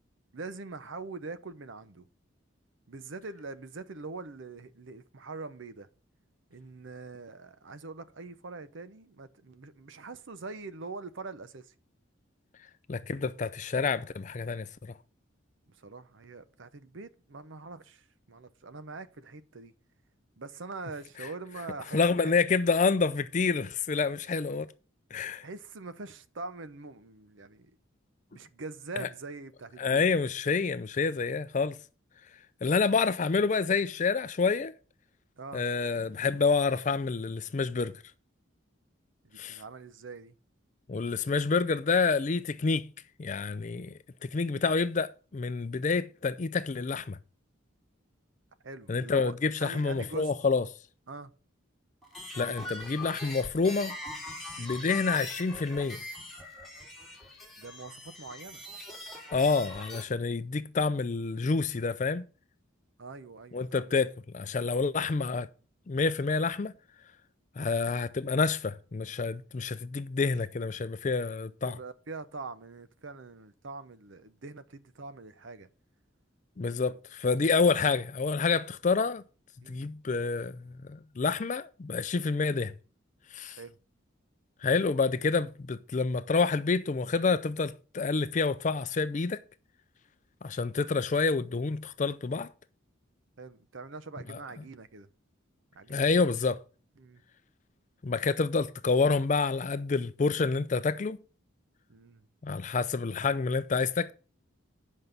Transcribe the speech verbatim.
لازم احود اكل من عنده. بالذات ال- بالذات اللي هو اللي اللي في محرم بيه ده. ان آه، عايز اقول لك اي فرع تاني ما ت- مش مش حاسه زي اللي هو الفرع الاساسي. لا، الكبده بتاعت الشارع بتبقى حاجه تانية الصراحه. بصراحه هي بتاعت البيت ما ما اعرفش ما اعرفش انا معاك في الحته دي. بس انا الشاورما احس رغم ان هي كبده انضف بكتير، بس لا مش حلوه برضه. احس ما فيهاش طعم الم... يعني مش جذاب زي بتاعت البيت. ايوه، مش هي مش هي زيها خالص. اللي انا بعرف اعمله بقى زي الشارع شويه. اه. أه بحب أوي اعرف اعمل السماش برجر. دي بتتعمل ازاي دي؟ والسماش برجر ده ليه تكنيك، يعني التكنيك بتاعه يبدأ من بداية تنقيتك للحمة. حلو، يعني انت اللي ما هو بتجيبش لحمة انهي انهي مفرومة جزء؟ وخلاص. اه. لا، انت بتجيب لحمة مفرومة بدهنة عشرين في المية. ده مواصفات معينة؟ اه، علشان يديك طعم الجوسي ده، فاهم؟ ايوه ايوه وانت فاهم. بتاكل، عشان لو اللحمة مية في المية لحمة ه- هتبقى ناشفة، مش هت... مش هتديك دهنة كده، مش هيبقى فيها مش طعم. هيبقى فيها طعم، يعني فعلا الطعم ال- الدهنة بتدي طعم للحاجة. بالظبط، فدي اول حاجة اول حاجة بتختارها. مم. تجيب آه، لحمة ب عشرين في المية دهن. حلو. حلو. وبعد كده بت... لما تروح البيت تقوم واخدها، تفضل تقلب فيها وتفعص فيها بايدك عشان تطرى شويه والدهون تختلط ببعض. حلو، تعملها شبه كأنها عجينة كده، عجينة ايوه كرة. بالظبط. مم. بعد كده تفضل تكورهم بقى على قد البورشن اللي انت هتاكله، مم. على حسب الحجم اللي انت عايز تاكله.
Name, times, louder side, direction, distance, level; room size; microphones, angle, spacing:
voice 1, 0.3-2.0 2.9-5.9 6.5-11.7 13.1-13.3 15.8-19.7 20.4-22.3 25.4-27.7 28.3-30.0 35.4-35.6 39.2-40.3 48.6-49.3 49.6-50.3 51.1-51.3 52.5-52.7 54.6-54.9 57.6-58.7 63.0-63.9 71.6-75.7 76.9-77.0 79.6-79.8 83.5-83.8 93.4-95.1 95.7-96.3 97.0-97.2 101.9-102.3, right 3 dB, 70° right, 0.8 m, -43 dB
voice 2, 12.9-14.9 21.9-24.7 25.1-25.4 29.0-29.1 29.8-31.8 32.6-34.7 35.5-37.9 39.4-39.6 40.9-42.9 43.2-43.9 44.2-47.2 48.9-50.7 52.4-54.0 54.6-56.0 59.3-62.3 63.5-65.5 65.9-66.7 67.6-71.8 76.6-79.2 79.7-82.7 83.3-83.6 84.6-89.4 90.4-92.5 94.3-94.4 95.9-96.6 98.0-101.2 102.4-104.1, left 4 dB, 35° left, 0.4 m, -28 dB
sound 1, 52.0-60.0, left 1 dB, ahead, 2.2 m, -42 dB
7.9 x 5.4 x 6.6 m
head